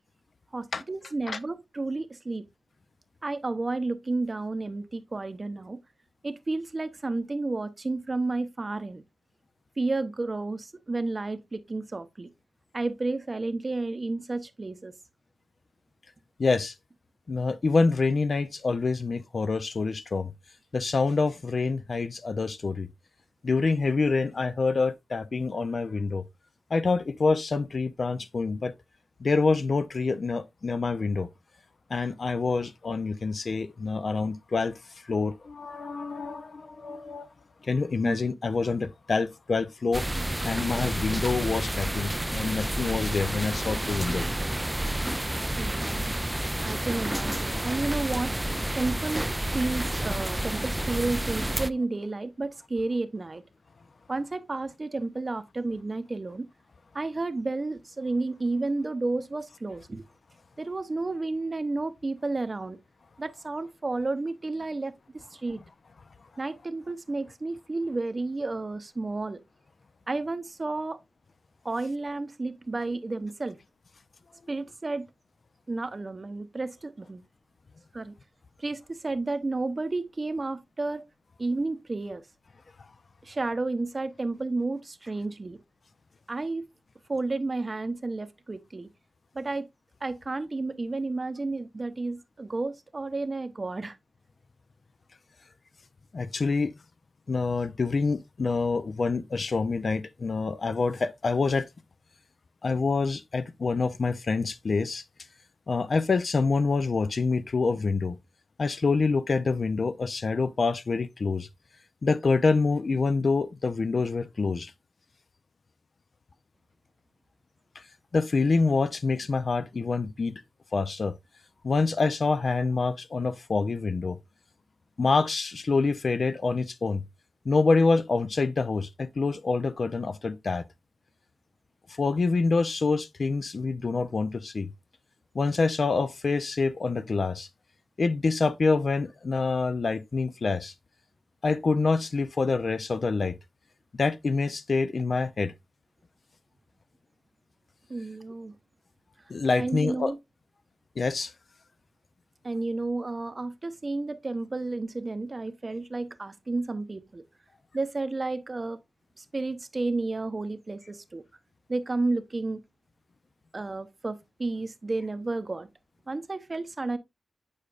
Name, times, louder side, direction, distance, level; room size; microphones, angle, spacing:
voice 1, 0.5-2.5 3.2-5.8 6.2-9.0 9.8-12.3 12.7-14.9 38.0-38.2 45.6-46.1 46.6-48.4 48.7-53.4 54.1-56.5 56.9-60.0 60.6-62.8 63.2-65.6 66.4-69.4 70.1-71.0 71.6-73.6 74.5-75.1 75.7-77.2 77.9-78.1 78.6-81.0 81.4-82.2 83.2-85.6 86.3-86.6 87.1-88.9 89.3-89.7 90.0-94.0 147.9-148.5 149.6-150.2 152.4-157.2 157.7-158.8 159.2-161.2 161.7-162.6 163.5-165.7 166.1-167.0, right 3 dB, 40° right, 0.7 m, -31 dB
voice 2, 16.4-16.7 17.3-20.3 20.7-22.9 23.4-26.2 26.7-28.7 29.2-31.3 31.9-34.8 35.0-37.3 37.6-40.0 40.4-44.3 96.1-96.7 97.3-101.7 102.6-105.0 105.7-108.2 108.6-111.5 112.0-114.7 117.8-117.9 118.1-120.4 120.7-121.1 121.6-124.2 125.0-127.0 127.4-130.6 132.0-134.7 135.3-137.5 138.0-140.7 141.4-143.3 144.0-145.5 149.3-150.1 151.0-151.3, left 4 dB, 60° left, 0.5 m, -26 dB
sound 1, 39.9-51.7, right 1 dB, 15° right, 0.3 m, -30 dB
8.6 x 4.8 x 2.4 m
cardioid pair, 55°, 0 cm